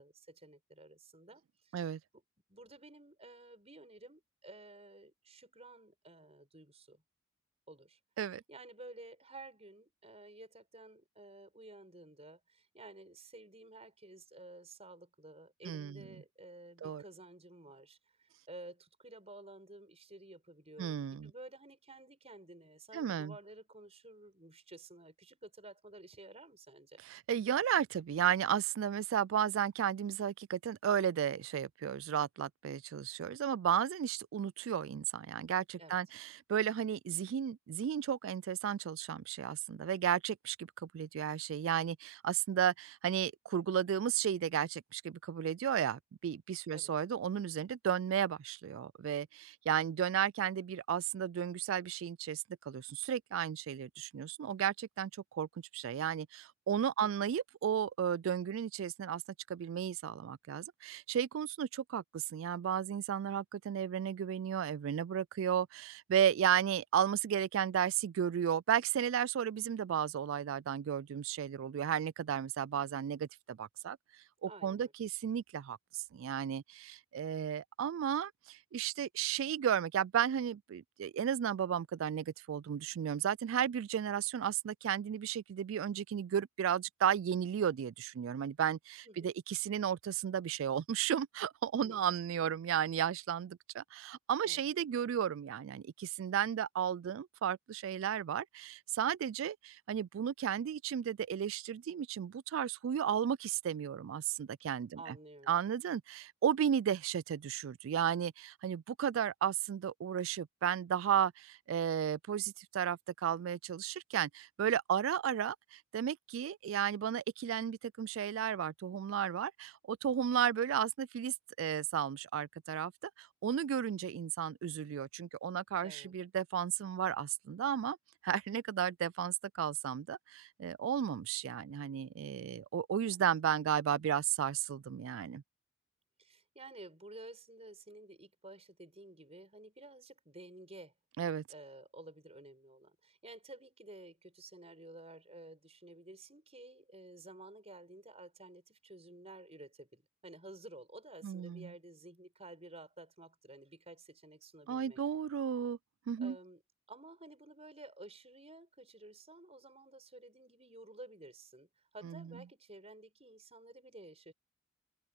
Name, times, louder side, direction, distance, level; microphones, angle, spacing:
voice 1, 0.0-2.2 2.5-7.0 7.7-8.0 8.5-27.0 35.8-36.0 46.7-46.9 74.4-74.9 89.0-89.3 91.8-92.0 94.4-94.6 105.0-105.5 125.8-126.1 133.1-133.2 136.2-140.9 141.5-155.0 156.2-156.6 156.9-164.3, right 2 dB, 30° right, 7.7 m, -53 dB
voice 2, 15.7-16.0 16.8-17.0 20.8-21.3 22.9-23.3 27.1-55.5 55.7-59.2 59.5-74.0 74.4-105.0 105.5-128.0 128.2-135.4 141.2-141.4 151.2-151.7 154.7-155.8 156.1-156.4 162.0-162.2, right 9 dB, 75° right, 0.3 m, -34 dB
head